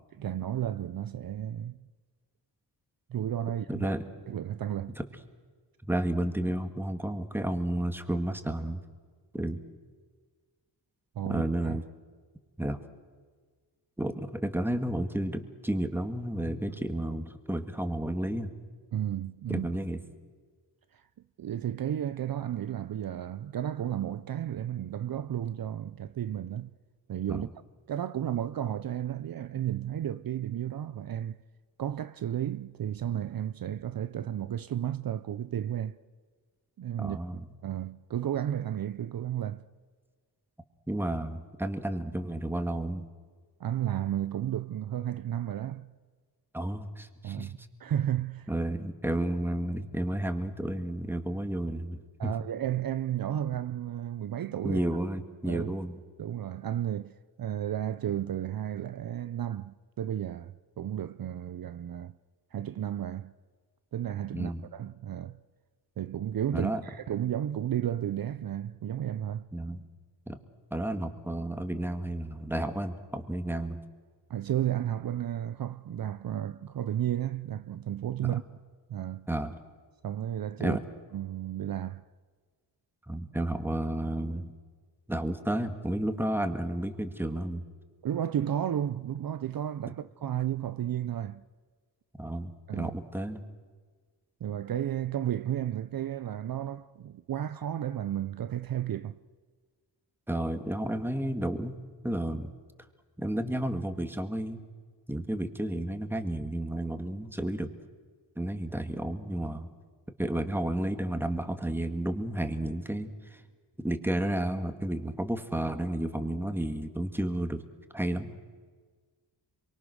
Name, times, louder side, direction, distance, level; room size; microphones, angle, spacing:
voice 1, 0.2-1.9 3.1-3.9 4.3-5.0 11.2-11.8 18.9-19.7 20.9-21.1 21.4-26.7 27.1-27.5 27.9-31.4 31.8-36.0 36.8-39.6 43.6-45.9 47.2-48.5 52.2-54.8 55.4-55.8 56.2-62.1 62.5-63.3 63.9-65.4 66.0-69.5 74.3-78.4 78.9-79.3 80.0-80.8 81.1-82.0 88.0-91.4 92.7-92.9 94.4-99.2, right 11 dB, 55° right, 0.6 m, -33 dB
voice 2, 3.7-4.1 5.0-5.1 5.9-8.8 9.3-9.6 11.2-11.8 12.6-12.8 14.0-18.5 19.5-20.0 27.3-27.5 37.0-37.4 40.9-43.1 46.5-47.5 48.5-52.3 54.6-55.9 64.3-64.6 66.5-66.8 69.5-69.8 70.3-70.4 70.7-73.8 78.3-78.4 79.3-79.6 80.6-80.8 83.1-84.5 85.1-87.6 92.2-93.4 100.3-101.8 102.0-102.5 103.2-104.6 105.1-107.7 108.3-109.7 110.2-113.4 113.8-117.6 117.9-118.4, right 1 dB, 5° right, 1.8 m, -32 dB
26.5 x 24.0 x 6.4 m
wide cardioid pair, 120°, 42 cm